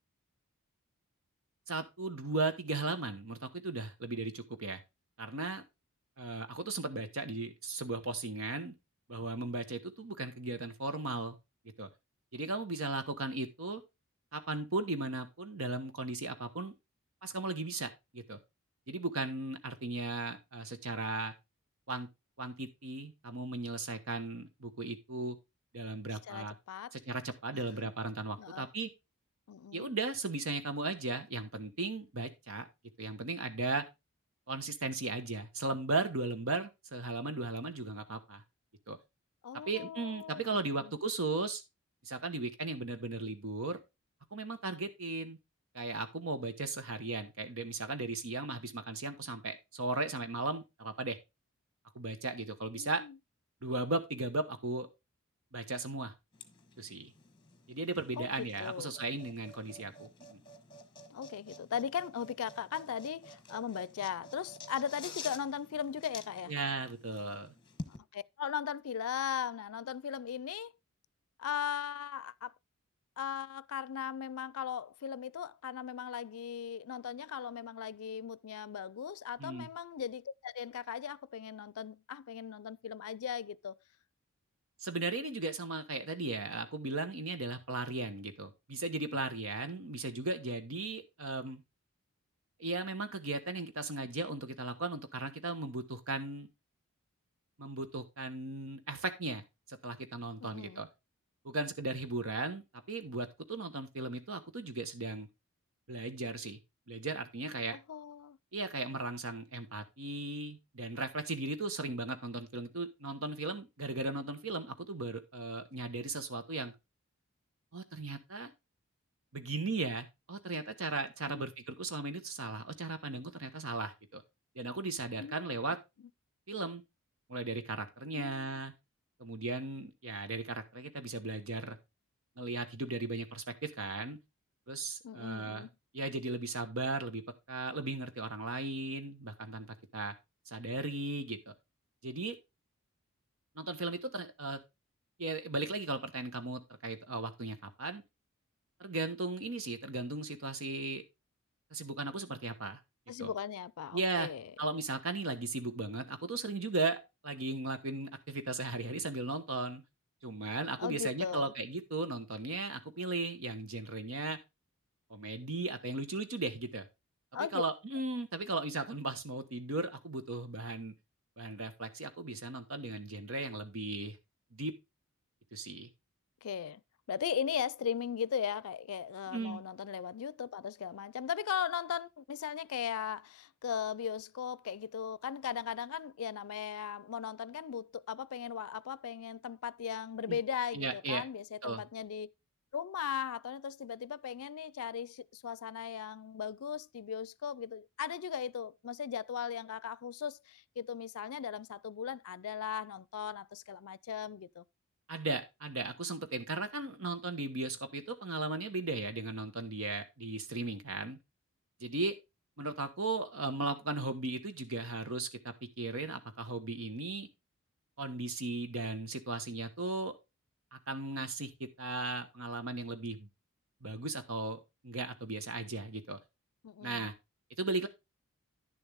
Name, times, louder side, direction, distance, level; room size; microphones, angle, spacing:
voice 1, 1.7-4.8 5.2-5.6 6.2-8.7 9.1-11.4 11.8-11.9 12.3-13.8 14.3-16.7 17.2-18.4 18.9-21.3 21.9-22.1 22.4-25.4 25.7-26.5 26.9-28.9 29.7-32.7 33.0-33.8 34.5-38.4 38.9-39.0 39.5-41.6 42.0-43.8 44.3-45.4 45.7-51.2 51.9-53.0 53.6-54.9 55.5-56.1 56.8-57.1 57.7-60.4 66.5-67.5 79.4-79.7 84.8-91.6 92.6-96.5 97.6-99.4 99.7-100.9 101.4-105.3 105.9-106.6 106.9-107.8 108.5-116.7 117.7-118.5 119.3-124.2 124.5-125.8 126.5-126.8 127.3-128.7 129.2-131.8 132.4-134.2 134.7-135.7 135.9-137.2 137.5-140.1 140.5-141.5 142.0-142.4 143.5-144.6 145.2-148.0 148.8-151.0 151.7-152.8 153.2-153.3 153.9-154.3 154.6-159.8 160.2-164.4 165.1-166.9 167.3-170.9 171.4-174.2 174.5-174.7 175.5-175.9 179.3-179.6 190.3-190.4 190.7-191.2 191.6-191.8 205.1-211.2 211.8-212.2 212.6-217.3 218.0-220.1 220.7-223.3 223.8-226.2 226.8-227.1 227.6-227.9, right 3 dB, 75° right, 1.3 m, -36 dB
voice 2, 26.3-26.9 28.4-28.7 29.5-29.9 39.4-40.4 40.8-40.9 52.8-53.2 58.2-58.9 61.1-66.5 67.9-70.7 71.4-72.5 73.2-83.7 89.1-89.2 100.4-100.8 107.7-108.4 121.3-121.4 125.2-125.6 128.1-128.6 135.0-135.7 153.1-154.5 160.8-161.5 167.3-167.6 176.4-176.8 177.1-192.3 192.7-204.6 226.6-227.1, left 8 dB, 90° left, 0.4 m, -38 dB
sound 1, 56.3-68.0, left 3 dB, 20° left, 1.0 m, -50 dB
10.5 x 7.2 x 3.5 m
head